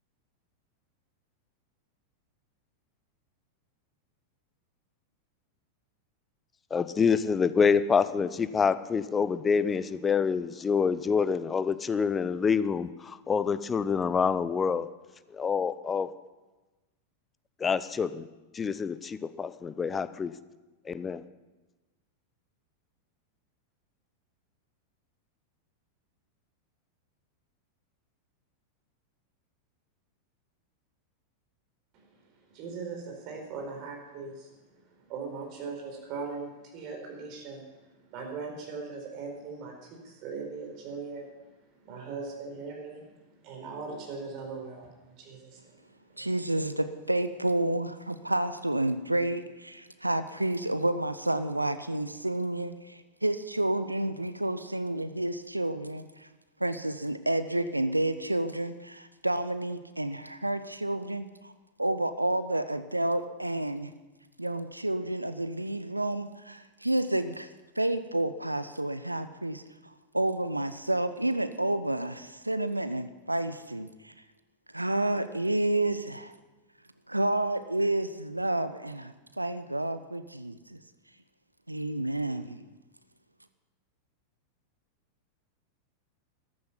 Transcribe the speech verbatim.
Uh, Jesus is the great apostle and chief high priest over Damien, Shavarius, Joy, Jordan, all the children in the league room, all the children around the world, all of God's children. Jesus is the chief apostle and the great high priest. Amen. Jesus is the faithful and the high priest over my children's Carlin, Tia, Kanisha, my grandchildren's Anthony, Matisse, Olivia, Junior, my husband Henry, and all the children of the world. In Jesus' name. Jesus is the faithful apostle and great high priest over my son Joaquin Senior, his children, Rico Senior, his children, Princess and Edric and their children, Dominique and her children, over all the adult and young children of the lead room. He is the faithful apostle and high priest over myself, even over Cinnamon and Spicy. God is God is love, and I thank God for Jesus. Amen.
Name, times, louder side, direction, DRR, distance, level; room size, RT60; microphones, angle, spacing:
voice 1, 6.7-14.9 15.3-16.1 17.6-18.3 18.5-20.3 20.9-21.2, left 6 dB, 20° left, 15 dB, 0.7 m, -27 dB
voice 2, 32.5-34.5 35.0-37.6 38.1-41.3 41.8-43.1 43.4-45.8 46.1-46.3, right 4 dB, 40° right, 1 dB, 4.4 m, -39 dB
voice 3, 46.2-56.3 56.6-61.5 61.8-63.9 64.4-67.5 67.8-69.6 70.1-74.1 74.7-76.3 77.1-80.8 81.7-82.7, right 1 dB, 85° right, 12 dB, 0.6 m, -30 dB
14.5 x 12.5 x 5.9 m, 1.1 s
figure-of-eight pair, 90°, 0 cm